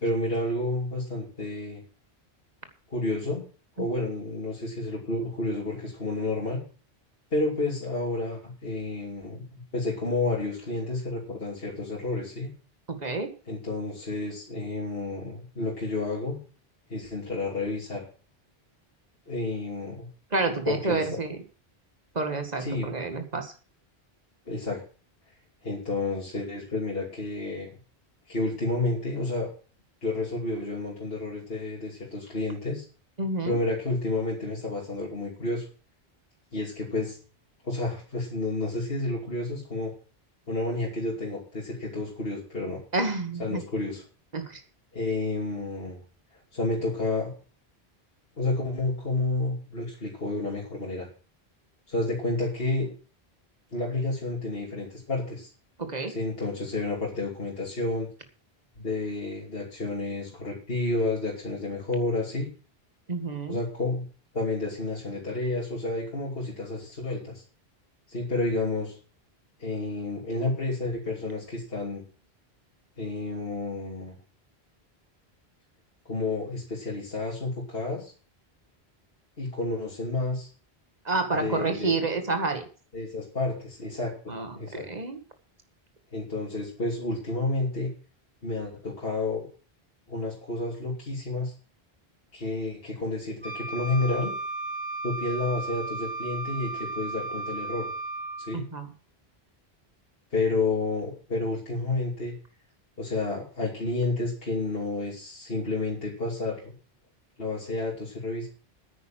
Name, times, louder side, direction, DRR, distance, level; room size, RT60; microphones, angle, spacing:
voice 1, 0.0-1.8 2.9-3.4 3.8-6.6 7.3-12.5 13.5-16.4 16.9-18.0 19.3-20.1 20.6-21.2 22.6-22.9 24.5-24.8 25.6-27.7 28.3-29.5 30.0-32.8 33.4-35.6 36.5-37.2 37.6-39.9 40.5-42.8 43.4-44.0 44.9-46.0 46.5-47.3 48.4-51.1 51.9-52.9 53.7-55.5 56.1-58.1 58.8-62.5 63.5-64.0 64.3-67.4 68.1-69.0 69.6-72.0 73.0-74.1 76.0-78.1 79.4-80.5 81.3-81.9 82.9-84.8 86.1-87.9 88.4-89.5 90.1-91.5 92.3-94.3 95.0-97.9 98.4-98.7 100.3-102.3 103.0-106.7 107.4-108.5, left 2 dB, 65° left, -4 dB, 3.2 m, -30 dB
voice 2, 12.9-13.3 20.3-21.4 22.2-23.5 33.2-33.6 42.9-43.6 44.3-44.6 55.8-56.1 63.1-63.6 81.1-82.6 84.3-84.6 84.9-85.2 98.5-98.9, right 3 dB, 40° right, 7 dB, 2.0 m, -29 dB
Wind instrument woodwind instrument, 93.4-98.6, right 3 dB, 20° left, 3.2 m, -34 dB
9.6 x 9.6 x 7.5 m, 0.39 s
omnidirectional pair, 1.1 m